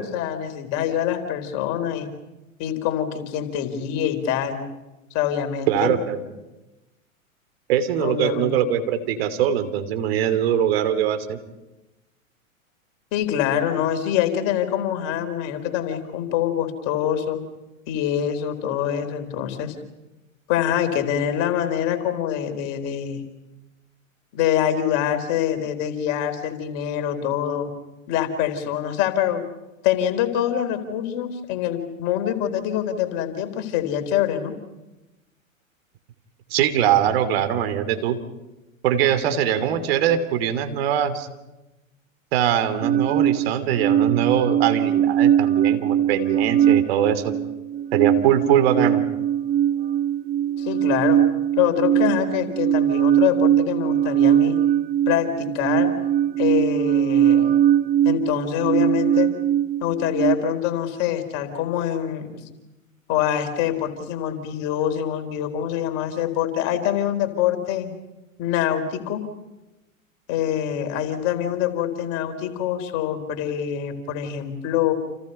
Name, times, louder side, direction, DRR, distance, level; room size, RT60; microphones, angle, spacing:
voice 1, 0.0-2.1 2.6-4.6 5.1-5.9 8.0-8.5 13.1-17.4 17.9-19.7 20.5-23.2 24.3-27.7 28.1-29.4 29.8-34.5 50.6-51.2 51.6-54.6 55.1-55.9 56.4-57.5 58.0-59.3 59.8-62.4 63.1-68.0 68.4-69.2 70.3-74.9, left 10 dB, 35° left, 7 dB, 4.2 m, -25 dB
voice 2, 5.7-6.2 7.7-11.4 36.5-38.2 38.8-41.3 42.3-47.3 47.9-49.0, right 9 dB, 45° right, 10 dB, 3.1 m, -22 dB
sound 1, 42.8-60.4, right 10 dB, 20° right, 1.0 m, -21 dB
30.0 x 29.0 x 5.6 m, 1.0 s
figure-of-eight pair, 100°, 41 cm